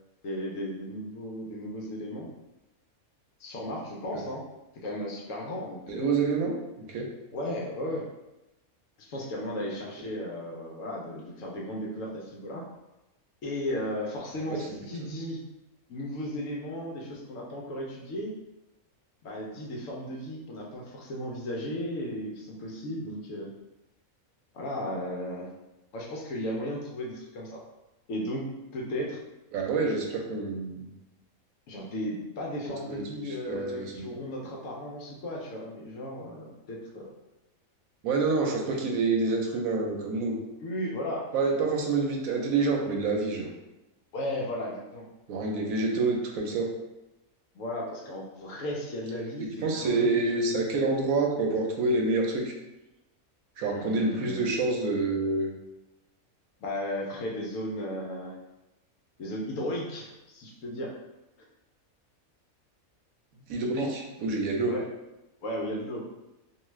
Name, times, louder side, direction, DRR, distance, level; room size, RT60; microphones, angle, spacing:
voice 1, 0.2-2.3 3.4-4.4 4.8-6.1 7.3-8.1 9.0-12.6 13.4-15.4 15.9-18.3 19.2-23.5 24.5-25.5 25.9-27.6 28.1-29.2 31.7-37.1 40.6-41.2 44.1-45.0 47.5-50.4 53.7-54.5 56.6-58.4 59.2-61.0 63.6-63.9 64.7-64.8 65.4-66.0, left 1 dB, 70° left, -2 dB, 0.9 m, -35 dB
voice 2, 5.9-6.6 6.9-7.1 14.5-14.8 29.5-30.9 32.6-34.2 38.0-40.3 41.3-43.5 45.3-46.7 49.6-52.5 53.6-55.5 63.5-64.7, right 3 dB, 75° right, 0 dB, 1.0 m, -27 dB
2.6 x 2.3 x 3.1 m, 0.97 s
omnidirectional pair, 1.5 m